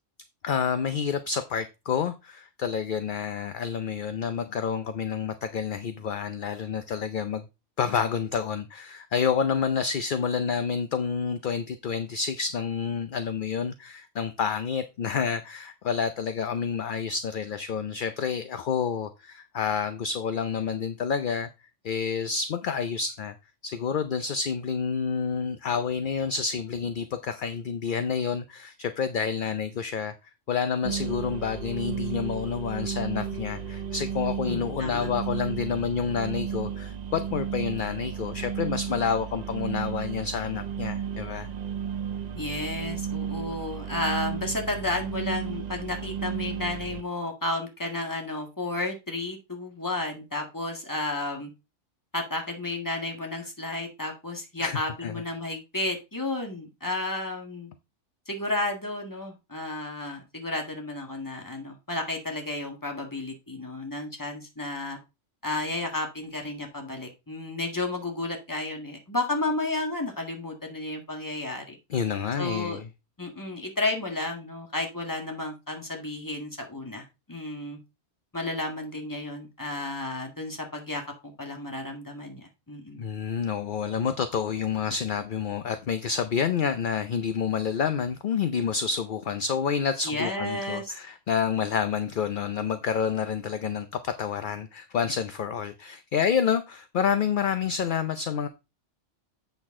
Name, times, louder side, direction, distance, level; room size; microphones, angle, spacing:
voice 1, 0.4-7.5 7.8-21.5 21.8-23.3 23.6-30.1 30.5-41.5 54.6-55.1 71.9-72.8 82.9-98.5, left 6 dB, 55° left, 0.7 m, -29 dB
sound 1, 30.8-47.0, right 8 dB, 45° right, 0.6 m, -33 dB
voice 2, 34.4-35.1 42.3-51.5 52.1-57.7 58.3-65.0 65.4-71.8 72.4-72.8 73.2-77.8 78.3-83.0 90.0-91.0, left 2 dB, 15° left, 1.6 m, -32 dB
8.2 x 6.4 x 3.6 m
omnidirectional pair, 1.2 m